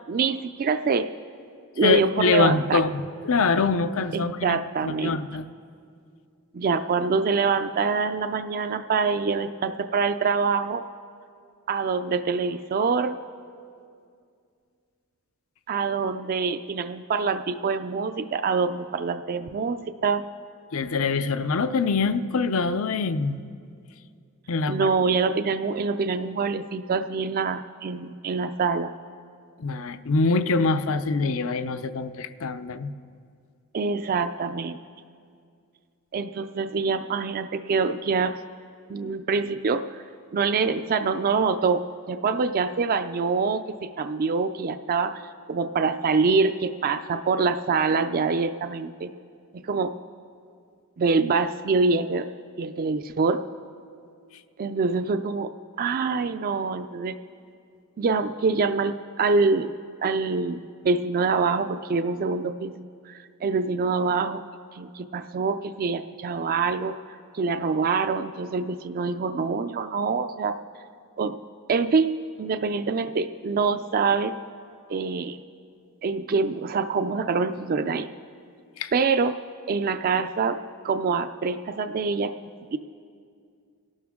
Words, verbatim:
ni siquiera se le Se dio por levantó. levantarse. Claro, uno cansado y no se Exactamente. levanta. Ya cuando se levanta en la mañana para ir a alistarse para el trabajo, a donde televisor, a donde tienen un parlantico de música, a donde parlante de música. Y el televisor no lo tenían colgado en, en la pared. No, ya lo tenían, un- lo tenían un mueblecito así en la, en, en la sala. Ay, mucho más fácil de llevar y no hace tanto escándalo. Exactamente. Entonces ella, imagínate que ya en principio no le, o sea, no, no lo notó. Ya cuando ya se bañó, que se cambió, que ya estaba como para salir, que pasa por la sala ya directamente, es como ve el vacío y el, y el televisor. Entonces fue como, ay no, entonces ya que llama al, al, al vecino de abajo, porque vive en un segundo piso, el vecino de abajo, ¿qué, qué pasó? Que si ella ha escuchado algo, que le robaron. Entonces el vecino dijo, no, yo no, o sea, o- en fin, independientemente, no sabe eh, en qué, o sea, cómo sacaron el sensor de ahí. Pero en la casa, como a tres casas de ella,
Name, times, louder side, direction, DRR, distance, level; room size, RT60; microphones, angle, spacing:
voice 1, 0.1-1.1 1.8-2.8 4.1-5.2 6.5-10.8 11.7-13.2 15.7-20.2 24.7-28.9 33.7-34.8 36.1-38.3 38.9-40.0 40.3-41.8 42.1-45.2 45.5-49.1 49.5-49.9 51.0-52.3 52.6-53.4 54.6-55.5 55.8-57.1 58.0-59.7 60.0-64.4 64.7-67.0 67.3-70.6 71.2-71.4 71.7-74.3 74.9-75.4 76.0-78.1 78.9-79.4 79.7-80.6 80.8-82.3 82.7-82.8, right 4 dB, 40° right, 9 dB, 0.4 m, -25 dB
voice 2, 1.8-5.4 20.7-23.4 24.5-24.9 29.6-32.9 78.8-78.9, left 4 dB, 65° left, 11 dB, 0.6 m, -24 dB
29.0 x 12.0 x 3.7 m, 2.3 s
head